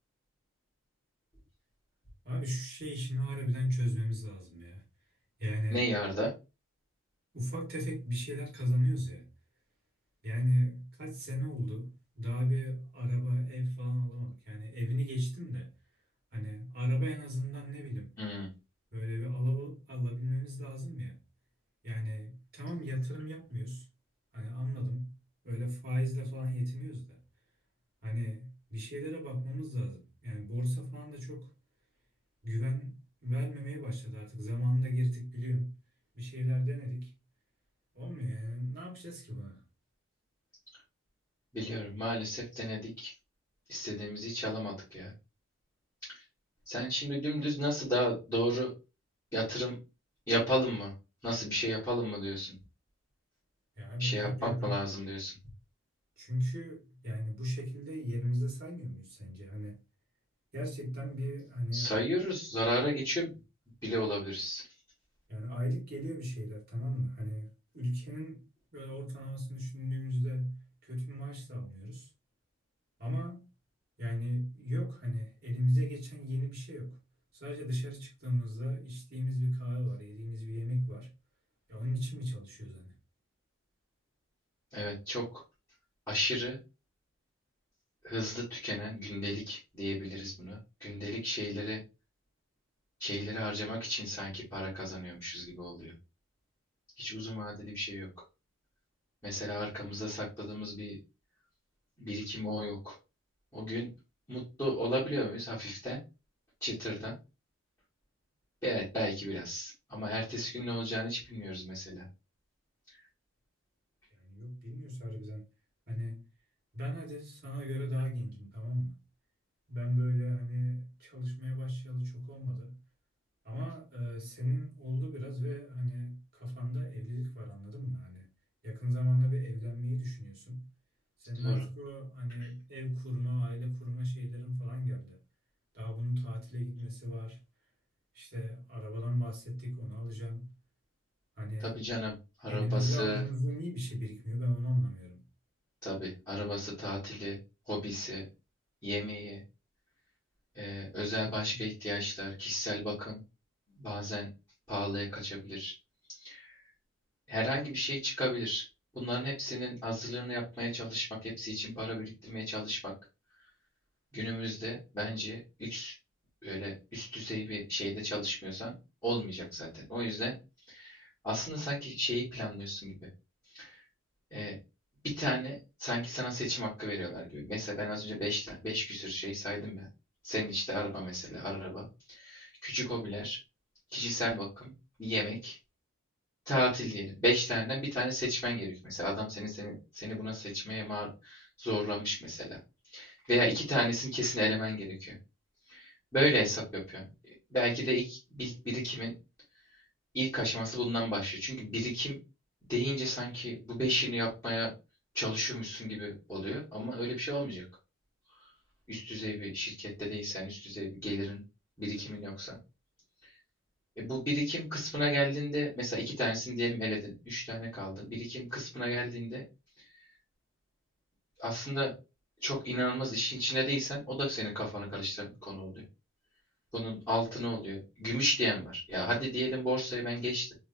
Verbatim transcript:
Abi şu şey işini harbiden çözmemiz lazım ya. Ne Yani yerde? ufak tefek bir şeyler kazanıyoruz ya. Yani kaç sene oldu? Daha bir araba, ev falan alamadık. Yani evini geçtim de. Hani araba en azından ne bileyim. Hmm. Böyle bir ala- alabilmemiz lazım ya. Yani tamam yatırım yapmıyoruz. Hani anladım. Öyle faizle falan yetiniyoruz da. Hani bir şeylere bakmamız lazım. Yani borsa falan da çok güven vermemeye başladı artık. Zamanında girdik biliyorum. Bir şeyler denedik. Olmuyor yani. Ne yapacağız ki buna? Biliyorum, maalesef denedik. İstediğimizi hiç alamadık ya. Sen şimdi dümdüz nasıl daha doğru yatırım yapalım mı? Nasıl bir şey yapalım mı diyorsun? Ya Bir abi şey ne yapmak mı diyorum? lazım diyorsun? Çünkü yani bu şekilde yerimize saymıyor muyuz sence? Hani gerçekten bir hani Sayıyoruz, zarara geçiyor bile olabiliriz. yani aylık geliyor bir şeyler tamam mı? Hani ülkenin böyle ortalamasını düşündüğümüzde kötü bir maaş da almıyoruz. Ama yani yok hani elimize geçen yeni bir şey yok. Sadece dışarı çıktığımızda içtiğimiz bir kahve var, yediğimiz bir yemek var. Ya onun için mi çalışıyoruz hani? Evet, çok aşırı hızlı tükenen gündelik diyebiliriz buna. Gündelik şeyleri şeyleri harcamak için sanki para kazanıyormuşuz gibi oluyor. Hiç uzun vadeli bir şey yok. Mesela arkamızda sakladığımız bir birikim o yok. O gün mutlu olabiliyor muyuz hafiften, çıtırdan? Evet, belki biraz. Ama ertesi gün ne olacağını hiç bilmiyoruz mesela. Yani yok bilmiyoruz harbiden. Hani ben hadi sana göre daha gencim tamam mı? Ben böyle hani çalışmaya başlayalı çok olmadı. Ama e, senin oldu biraz ve hani kafanda evlilik var anladın mı? Hani yakın zamanda bir evlenmeyi düşünüyorsun. Senin Doğru. artık o hani ev kurma, aile kurma şeylerin falan geldi. Daha bunun tatile gitmesi var. İşte arabadan bahsettik, onu alacağım. Hani Tabii canım. elimize Arabası, aldığımızda niye bir şey birikmiyor ben onu anlamıyorum. tabii. Arabası, tatili, hobisi, yemeği, e, özel başka ihtiyaçlar, kişisel bakım bazen pahalıya kaçabilir. Herhangi bir şey çıkabilir. Bunların hepsinin hazırlığını yapmaya çalışmak, hepsi için para biriktirmeye çalışmak günümüzde bence üst böyle üst düzey bir şeyde çalışmıyorsan olmayacak zaten. O yüzden aslında sanki şeyi planlıyorsun gibi. Ee, Bir tane sanki sana seçim hakkı veriyorlar gibi. Mesela ben az önce beş tane beş küsür şey saydım ya. Senin işte araba mesela, araba, küçük hobiler, kişisel bakım, bir yemek, tatil diyelim. Beş taneden bir tane seçmen gerekiyor. Mesela adam seni seni seni buna seçmeye mar zorlamış mesela. Veya iki tanesini kesin elemen gerekiyor. Böyle hesap yapıyorsun. Belki de ilk bir, birikimin ilk aşaması bundan başlıyor. Çünkü birikim deyince sanki bu beşini yapmaya çalışıyormuşsun gibi oluyor. Ama öyle bir şey olmayacak. Üst düzey bir şirkette değilsen, üst düzey bir gelirin, birikimin yoksa. E bu birikim kısmına geldiğinde mesela iki tanesini diyelim eledin. Üç tane kaldı. Birikim kısmına geldiğinde aslında çok inanılmaz işin içinde değilsen o da senin kafanı karıştıran bir konu oluyor. Bunun altını oluyor. Gümüş diyen var. Ya hadi diyelim borsayı ben geçtim.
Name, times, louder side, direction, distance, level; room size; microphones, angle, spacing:
voice 1, 2.2-4.8 5.4-5.8 7.3-9.3 10.2-15.7 16.3-18.1 18.9-21.2 21.8-23.8 24.3-25.1 25.4-27.2 28.0-31.5 32.4-35.7 36.1-37.1 37.9-39.6 53.8-54.8 56.2-59.8 60.5-61.9 65.3-67.5 67.7-68.4 68.7-72.1 73.0-73.5 74.0-76.9 77.3-81.1 81.7-82.9 114.2-115.4 115.9-116.2 116.7-119.0 119.7-122.7 123.4-128.3 128.6-130.6 131.3-135.2 135.7-137.4 138.1-140.5 141.4-141.8 142.5-145.2 151.2-151.6, equal, 45° right, 1.9 m, -35 dB
voice 2, 5.7-6.3 18.2-18.5 41.5-43.1 43.7-45.1 46.1-46.2 46.7-48.7 49.3-49.8 50.3-50.9 51.2-52.5 54.0-55.3 61.7-63.3 63.8-64.6 84.7-85.4 86.1-86.6 88.0-91.8 93.0-95.9 97.0-98.1 99.2-101.0 102.0-102.9 103.5-103.9 104.3-106.0 106.6-107.1 108.6-112.1 131.4-131.6 141.6-143.2 145.8-147.4 147.7-148.2 148.8-149.4 150.5-153.2 153.8-154.3 154.7-155.7 156.2-156.5 157.3-158.6 158.9-162.9 164.1-165.9 166.4-168.8 169.0-170.4 170.7-172.9 173.5-173.8 174.3-174.5 175.0-179.9 180.2-183.4 183.9-184.7 185.0-185.6 186.5-192.6 192.9-195.1 195.7-197.1 197.5-199.1 200.1-202.2 202.7-204.7 205.1-207.6 208.9-211.4 211.8-212.6 214.0-219.4 221.4-221.9 222.4-225.8 226.7-230.5, equal, 15° left, 1.8 m, -34 dB
3.4 x 3.3 x 2.7 m
head